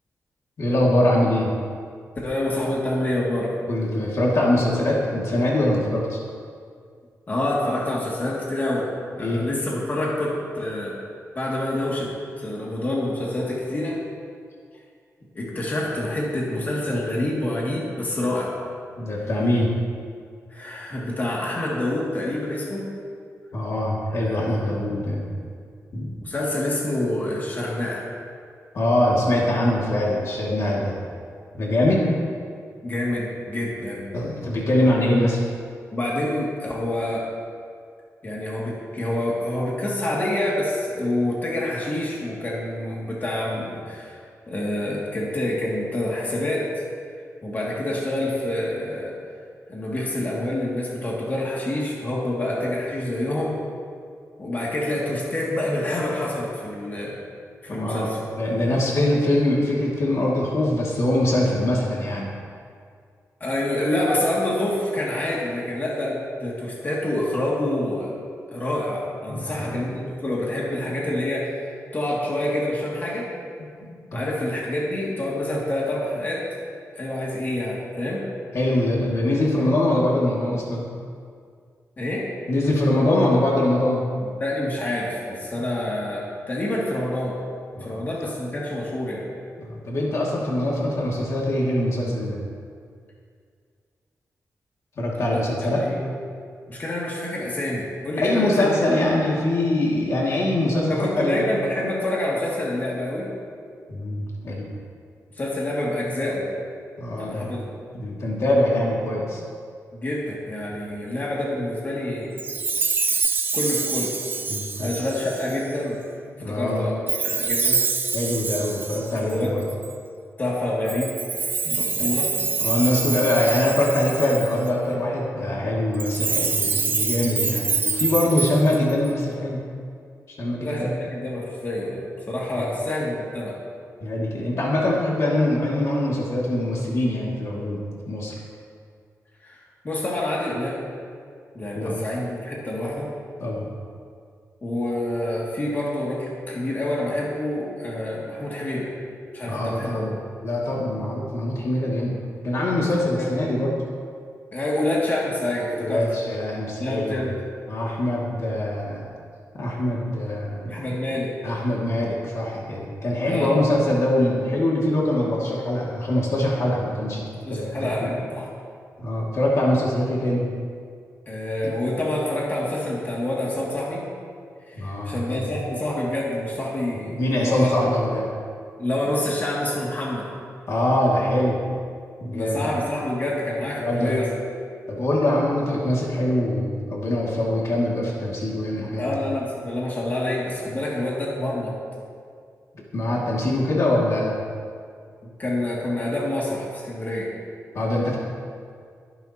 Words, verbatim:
ايه الاخبار؟ عامل ايه؟ تمام يا صاحبي، انت عامل ايه؟ اخبارك؟ كله تمام. اتفرجت على المسلسلات السنه دي ولا ما اتفرجتش؟ اه، اتفرجت على مسلسلات كتير قوي. آه ايه؟ لسه بتفرج. كنت آه بعد بقى دوشة رمضان والمسلسلات الكتيرة، اكتشفت حتة مسلسل غريب وعجيب بس رائع. ده بتاع مين؟ بتاع احمد داوود تقريبا اسمه. اه، حلو احمد آه داوود ده. مسلسل اسمه الشرنقة. اه، سمعت عنه فعلا الشرنقة ده. ده جامد. جامد جدا. طب طب بيتكلم عن ايه مثلا؟ وبعدين هو يعني هو بك هو هو بقصة عادية بس، وتاجر حشيش، وكان بتاع آه كان تا- كان بتاع حسابات. وبعد كده اشتغل في آه، انه بيغسل اموال الناس بتوع تجار الحشيش، فهوب بقى تاجر حشيش زيهم. وبعد كده تلاقي تويستات بقى بالهبل حصلت في ال- في اه، المسلسل. ده, ده نفس فيلم فيلم فكره فيلم ارض الخوف، بس هو مسلسل مثلا يعني. ايوه، لا بس ارض الخوف كان عادي، لكن لا، ده ده تويستاته واخراجه رائع. انصحك ان انت تشوفه لو بتحب الحاجات اللي هي تقعد شويه كده مش فاهم حاجه. طب عارف الحاجات دي تقعد مثلا ثلاث اربع حلقات. ايوه، عايز ايه يعني؟ فاهم؟ حلو ده. طب ده نزل في رمضان ولا بعد رمضان اصلا؟ ايه؟ نزل في رمضان ولا بعد رمضان؟ تاني مش عارف، بس انا تقريبا في رمضان. في اه. رمضان بس ما كانش مشهور يعني. آه. طب انت اصلا في رمضان اتفرجت على مسلسلات ايه غير المسلسل ده؟ اتفرجت على لا مسلسلات؟ يعني، مشكلة انا مش فاكر اسامي. قول لي اي كده الاسامي مسلسل كده. يعني، في يعني اي مسلسل انا اتفرجت كنت عليه. دايما بحب اتفرج على مسلسل اللعبة قوي. مم، حلو. مسلسل اللعبة باجزائه. اه، انا ده حافظه انت متابع يعني كويس. جدا. يعني اللعبة ده بالنسبة لي كل في كل. مم، طب. اشغال شقة جدا. افتكرت اه، اشغال شقة جدا. حلو ده أوي، اتفرجت عليه ده برضه. ومصطفى غريب أسطورة. اه، الناس كلها بقى يعني، انا اتفرجت عليه فعلا، الحوار ده اكتر واحد حلو بيمثل حلو وجامد يعني. وفي برضه هشام ماجد ده بيمثل حلو. هشام ماجد لا، هشام ده. ماجد ده ما فيش زيه يعني، بصراحة تستاهل انك تتابع. هادي كده. انت عامة بتحب انهي انهي نوع من المسلسلات والممثلين يعني في العموم في مصر؟ بص، طبعا عادل إمام، يعني ده اه، الزعيم ده في حتة لوحده. طبعا. وفي برضه راجل كبير قوي انا بحبه، آه، محمود حميدة. مش عارف انت اه، بتحبه ولا طبعا. لا طبعا، معروف محمود حميدة جامد. كان عامل مسلسل لا. السنة دي برضه. آه، ولاد شمس، ايوه ولاد افتكرت. شمس، فهمت ايوه. انت. احمد آه، احمد آه، احمد مالك. احمد مالك، صح كده. كان حلو اهو اه، المسلسل ده، والحلو اللي فيه اللي هو كان اربعتاشر حلقه خمستاشر حلقه، ما كانش خمستاشر حلقة تلاتين. كان تحفة. اه، اتفرجت على مسلسلات ايه تاني؟ آه، وطبعا اتفرجت على المسلسل بتاع الواد عصام صاحبي. اه، عشان ده حلو. صاحبي صاحبي بجد، مش صاحبي. مين اللي عصام هو صاحبك ده؟ اللي هو نص الشعب اسمه محمد. اه، ده حلو. ده جامد. صاحبي صاحبي بجد، كان معايا في اه، ده. الكلية اصلا. طب قول له يا عم ان انت بتمثل حلو، وربنا يوفقه ويكمل بقى في التمثيل ويعمل حاجات اه، لا تانية. لا، بسم الله ما شاء الله عليه، بس خد بالك الواد ده اتمرمط. مع التمثيل وكده ولا لا؟ كان كنا آداب مسرح في اسكندرية. اه، ده انت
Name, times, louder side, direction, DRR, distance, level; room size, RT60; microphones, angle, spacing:
voice 1, 0.6-1.5 3.7-6.2 9.2-9.5 15.5-15.6 19.0-19.7 23.5-25.3 25.9-26.1 28.7-31.0 31.6-32.1 34.1-35.4 57.7-58.1 58.4-62.3 69.3-69.8 70.8-70.9 73.8-74.2 78.5-80.9 82.5-84.0 87.7-88.1 89.6-92.4 95.0-95.8 98.2-101.4 103.9-104.7 107.0-107.6 107.9-109.4 110.7-110.9 114.5-114.9 116.4-116.9 118.1-119.6 121.6-122.2 122.6-129.6 130.3-130.9 132.5-132.6 134.0-138.3 141.8-142.0 143.4-143.7 149.4-150.1 150.4-152.1 152.4-153.8 155.8-157.2 157.7-159.0 159.5-161.0 161.4-167.2 167.5-168.1 169.0-170.5 174.8-175.4 177.1-178.3 180.7-181.6 182.2-182.7 183.8-184.3 184.9-189.1 192.9-194.4 197.7-198.2, left 1 dB, 55° left, -4 dB, 2.5 m, -23 dB
voice 2, 2.2-3.5 7.3-8.9 9.2-11.0 11.3-14.0 15.3-18.5 20.5-22.9 24.1-24.6 26.2-28.0 32.8-34.1 35.9-37.3 38.2-44.2 44.5-46.8 47.4-49.2 49.7-53.6 54.4-57.2 57.6-58.2 63.4-68.1 68.5-73.3 74.1-76.4 77.0-78.3 82.0-82.3 84.2-87.4 87.8-89.3 95.2-96.1 96.7-98.7 100.8-103.3 105.4-106.5 107.2-107.6 109.9-112.4 113.5-114.1 114.8-116.0 116.5-117.8 119.1-119.6 120.4-121.2 121.8-122.3 130.6-133.5 139.4-139.6 139.8-140.8 141.5-143.1 144.6-148.9 149.3-150.2 152.8-153.3 154.5-156.1 156.8-157.4 160.7-161.3 163.3-163.6 167.4-168.5 171.3-174.0 174.7-178.0 178.8-180.3 182.3-184.3 189.0-191.8 195.4-197.3, left 1 dB, 30° left, -5 dB, 2.6 m, -27 dB
Chime, 112.4-115.7 117.1-119.9 120.9-124.7 125.9-129.1, right 4 dB, 35° right, 0.7 m, -26 dB
23.0 x 11.0 x 3.0 m, 2.2 s
wide cardioid pair, 165°, 6 cm